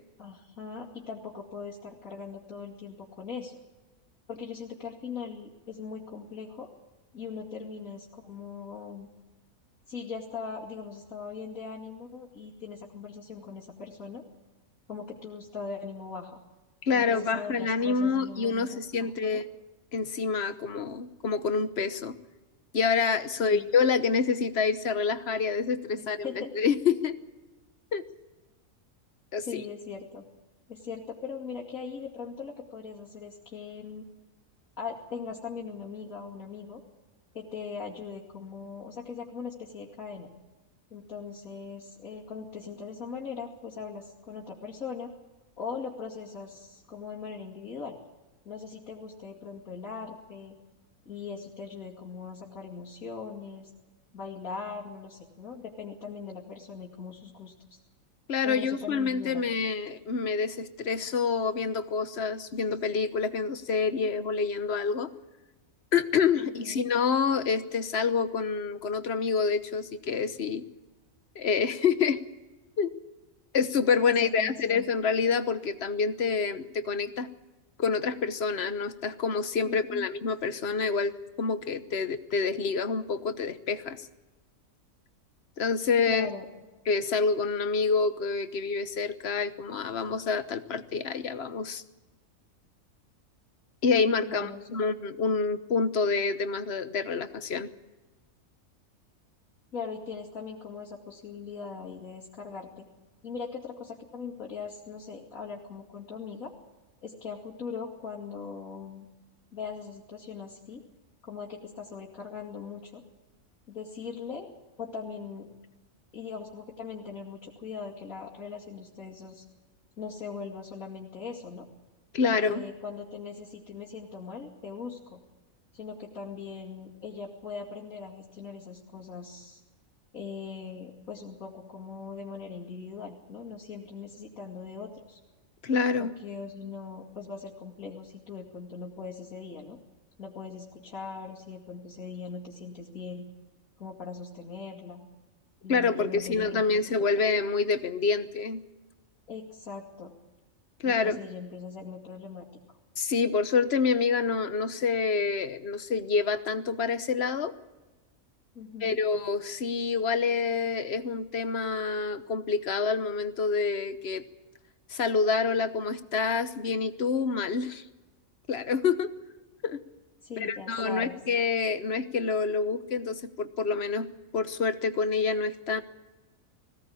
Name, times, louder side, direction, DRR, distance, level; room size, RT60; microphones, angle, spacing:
voice 1, 0.2-3.6 4.3-6.7 7.1-9.1 9.9-14.2 14.9-16.4 16.9-19.4 23.4-23.7 26.0-26.5 29.4-30.3 30.7-34.1 34.8-36.8 37.3-40.3 40.9-45.1 45.6-48.0 48.4-50.6 51.1-53.7 54.1-57.8 58.4-59.4 66.4-66.9 74.2-74.9 79.6-80.1 86.1-86.5 94.3-94.7 99.7-102.9 103.2-106.5 107.0-109.1 109.5-110.8 111.2-113.0 113.7-114.5 114.8-115.5 116.1-119.4 120.0-121.7 122.3-125.2 125.7-129.6 130.1-135.2 136.0-139.8 140.2-143.2 143.8-145.0 145.6-146.8 149.3-150.1 150.8-152.5 158.5-159.0 170.2-171.1, left 5 dB, 80° left, -5 dB, 3.0 m, -40 dB
voice 2, 16.8-19.4 19.9-22.2 22.7-27.1 27.9-28.0 29.3-29.6 58.3-65.1 65.9-70.6 71.3-72.2 72.8-72.9 73.5-77.3 77.8-81.1 81.4-84.1 85.6-86.3 86.9-91.8 93.8-97.7 122.1-122.6 135.6-136.1 145.7-148.6 150.8-151.2 153.0-157.5 158.8-164.2 164.9-167.8 168.5-169.1 169.6-169.8 170.4-174.1 174.3-175.8, left 5 dB, 50° left, 11 dB, 1.3 m, -27 dB
21.0 x 17.0 x 8.5 m, 1.2 s
omnidirectional pair, 1.4 m